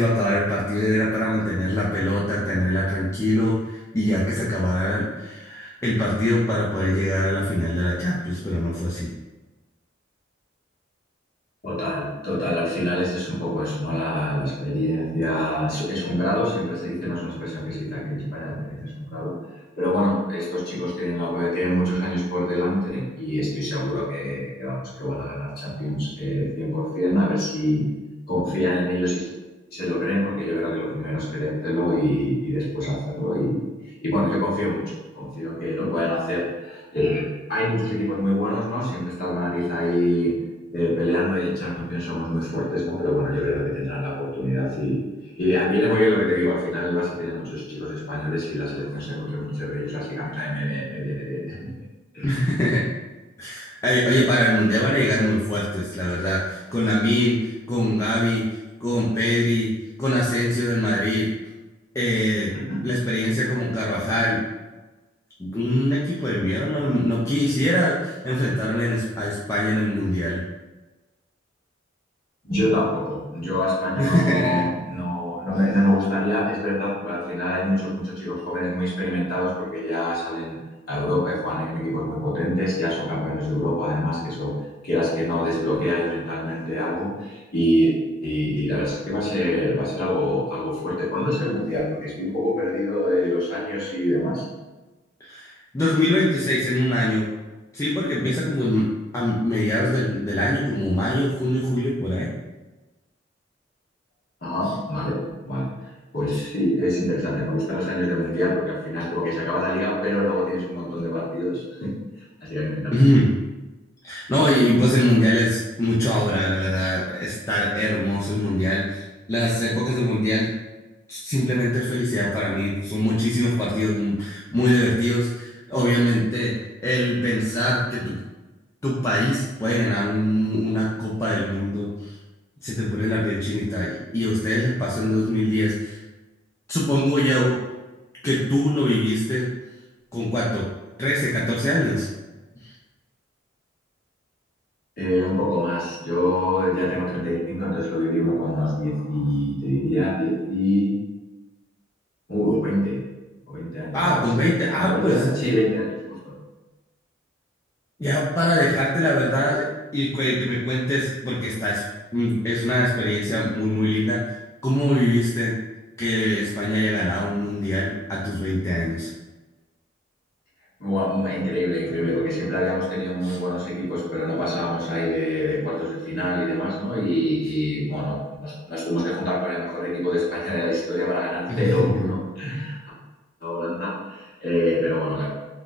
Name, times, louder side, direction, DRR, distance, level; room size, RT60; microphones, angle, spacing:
voice 1, 0.0-9.1 52.2-52.8 53.4-58.4 58.8-59.7 60.0-61.3 61.9-62.5 62.8-64.4 65.4-70.4 74.0-74.6 95.2-97.3 97.7-102.3 106.3-106.4 112.9-113.3 114.0-120.5 121.1-126.5 126.8-128.2 128.8-132.1 132.6-136.0 136.7-137.6 138.2-139.5 140.1-140.7 141.0-142.1 142.6-142.7 153.9-155.2 158.0-159.7 159.9-161.8 162.1-164.2 164.6-165.5 166.0-169.1 173.2-173.4 181.5-182.0, left 1 dB, 15° left, -6 dB, 0.3 m, -23 dB
voice 2, 11.6-19.3 19.8-27.9 28.3-29.3 29.7-33.7 34.0-40.3 40.7-45.0 45.4-51.7 52.1-52.3 62.5-62.8 72.4-80.6 80.9-84.5 84.8-88.0 88.2-94.4 104.4-105.7 106.1-111.9 112.4-113.0 145.0-150.9 152.3-153.0 153.5-154.4 154.7-156.0 156.2-156.3 170.8-182.8 183.4-185.3, left 1 dB, 50° left, -9 dB, 1.4 m, -25 dB
3.7 x 2.5 x 2.3 m, 1.1 s
head